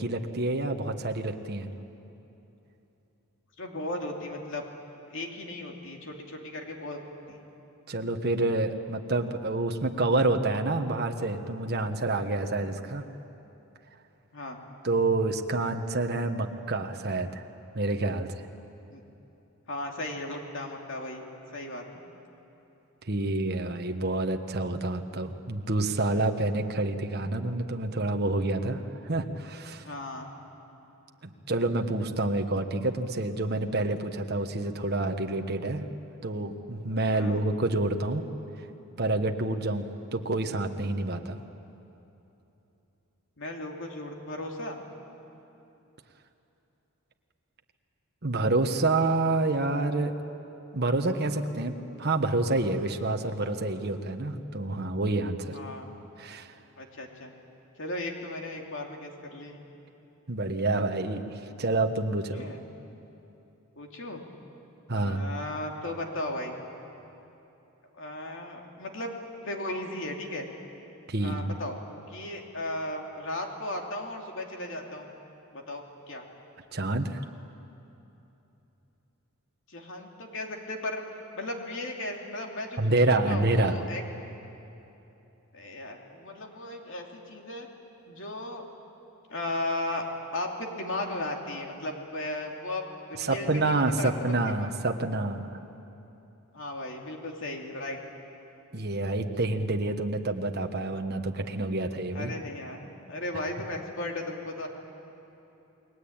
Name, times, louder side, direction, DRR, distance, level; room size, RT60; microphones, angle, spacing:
voice 1, 0.0-1.7 7.9-13.1 14.8-17.4 17.7-18.4 23.0-29.8 31.5-35.8 36.2-38.3 39.0-41.4 48.2-50.1 50.7-55.6 56.2-56.5 60.3-61.3 61.6-62.4 64.9-65.3 71.1-71.5 76.7-77.2 82.8-83.8 93.2-95.5 98.7-102.3, right 2 dB, 45° right, 5 dB, 1.3 m, -28 dB
voice 2, 3.6-4.6 5.1-7.0 7.3-7.4 14.3-14.6 18.9-19.0 19.7-21.2 21.5-22.0 29.8-30.3 37.1-37.4 43.4-44.8 55.5-55.9 56.8-57.3 57.8-59.6 62.3-62.6 63.8-64.2 64.9-66.5 67.9-69.2 69.4-70.5 71.2-71.8 72.1-75.1 75.5-76.2 79.7-81.0 81.4-84.0 85.5-87.7 88.1-88.6 89.3-90.1 90.3-92.8 93.1-94.7 96.5-98.0 102.1-102.8 103.1-104.7, left 1 dB, 60° left, 1 dB, 3.0 m, -36 dB
29.0 x 21.5 x 8.9 m, 3.0 s
head